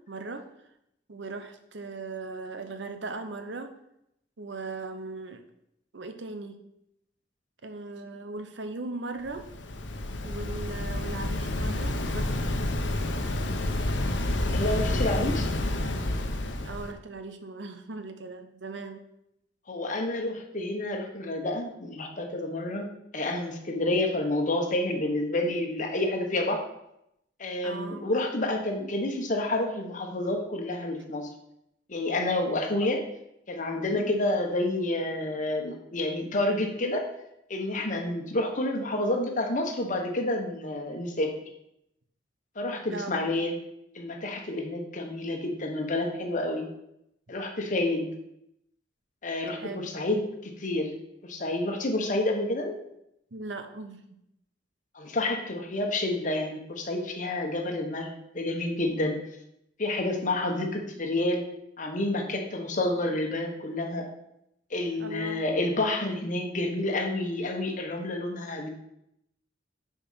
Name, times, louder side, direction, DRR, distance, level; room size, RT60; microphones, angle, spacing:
voice 1, 0.1-0.4 1.1-3.7 4.4-5.4 5.9-6.6 7.6-9.4 10.2-12.6 15.6-15.9 16.6-19.0 27.6-28.1 34.0-34.1 42.9-43.1 49.6-49.9 53.3-54.0 65.0-65.5, right 3 dB, 80° right, 7 dB, 0.9 m, -38 dB
Waves surf, 9.3-16.9, left 1 dB, 90° left, 0.9 m, -29 dB
voice 2, 14.5-15.5 19.7-22.9 23.1-26.6 27.4-31.3 31.9-33.0 33.5-37.0 37.5-41.3 42.6-43.5 43.9-46.7 47.3-48.1 49.2-50.9 51.2-52.8 54.9-59.2 59.8-61.4 61.8-64.0 64.7-68.7, left 2 dB, 45° left, 3 dB, 1.2 m, -29 dB
6.9 x 4.9 x 5.7 m, 0.80 s
head